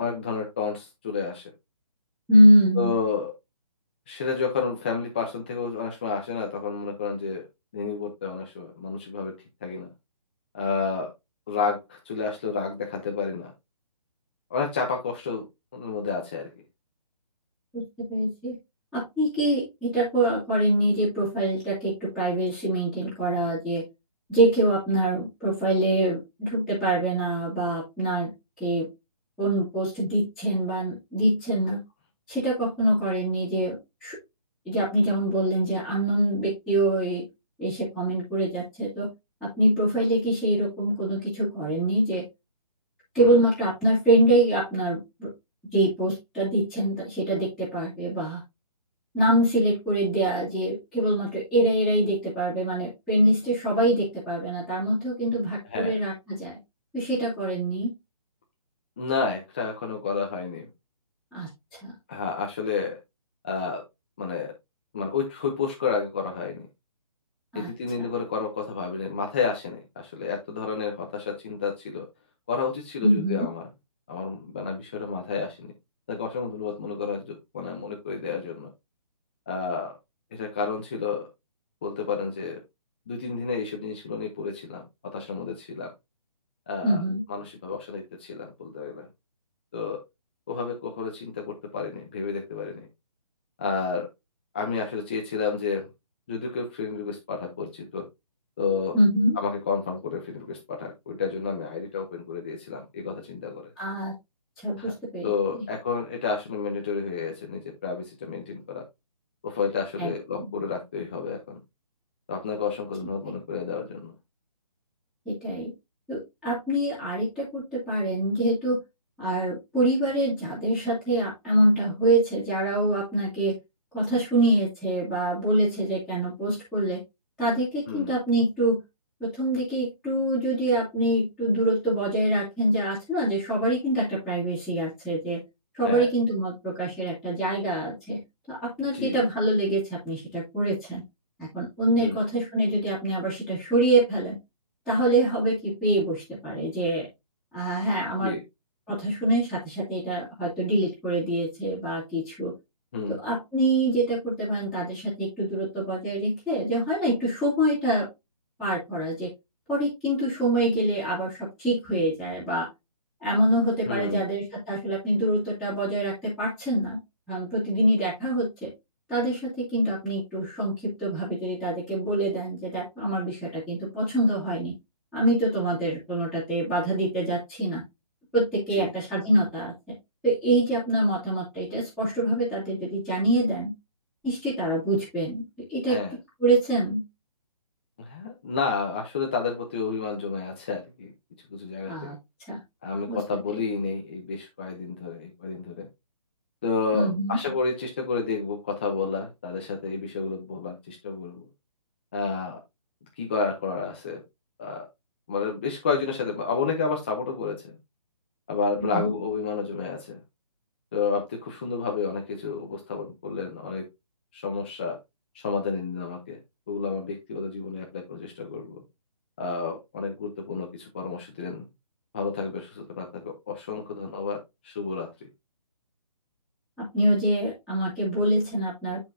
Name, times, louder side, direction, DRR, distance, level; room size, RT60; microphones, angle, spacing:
voice 1, 0.0-1.5 2.7-3.3 4.1-7.5 7.7-9.3 9.6-9.9 10.5-11.1 11.5-13.5 14.5-15.4 15.7-16.5 31.7-31.8 43.2-43.4 55.7-56.0 59.0-60.7 62.1-63.0 63.4-63.8 64.2-64.5 64.9-66.7 67.5-72.0 72.5-73.6 74.1-75.7 76.1-78.7 79.5-79.9 80.3-81.3 81.8-82.6 83.1-84.8 85.1-85.9 86.7-87.0 87.3-89.1 89.7-90.0 90.5-92.8 93.6-94.1 94.5-95.9 96.3-98.0 98.6-99.0 99.4-103.7 104.8-104.9 105.2-108.8 109.4-111.6 112.3-114.1 127.9-128.1 135.8-136.0 138.9-139.2 142.0-142.2 148.0-148.4 152.9-153.2 163.9-164.3 178.7-178.9 185.9-186.1 188.0-191.1 191.5-192.2 192.8-195.9 196.6-201.5 202.1-202.6 203.2-204.2 204.6-204.9 205.3-207.8 208.5-210.2 210.9-213.8 214.3-215.0 215.3-216.4 216.7-218.8 219.4-221.7 222.1-225.1, left 5 dB, 15° left, 0 dB, 0.6 m, -30 dB
voice 2, 2.3-2.9 17.7-18.5 18.9-23.8 24.3-28.3 28.6-28.9 29.4-31.8 32.3-34.2 34.7-37.2 37.6-39.1 39.4-42.2 43.1-45.3 45.7-48.4 49.1-56.6 56.9-57.9 61.3-61.5 61.8-61.9 67.5-67.7 73.0-73.5 86.8-87.2 98.9-99.4 103.8-104.1 104.6-105.3 110.0-110.4 115.3-115.7 116.1-118.8 119.2-123.5 123.9-127.0 127.4-128.8 129.2-135.4 135.7-138.2 138.5-141.0 141.4-144.4 144.9-147.1 147.5-148.3 148.9-152.5 153.1-158.1 158.6-159.3 159.7-162.7 163.2-167.0 167.3-168.7 169.1-174.7 175.1-177.8 178.3-179.7 180.2-183.7 184.2-185.4 185.7-186.0 186.4-187.0 191.9-192.1 192.5-192.6 193.1-193.2 196.9-197.4 208.8-209.1 226.8-229.0, right 1 dB, ahead, -14 dB, 2.3 m, -25 dB
11.0 x 4.5 x 2.7 m, 0.22 s
hypercardioid pair, 170°, 21 cm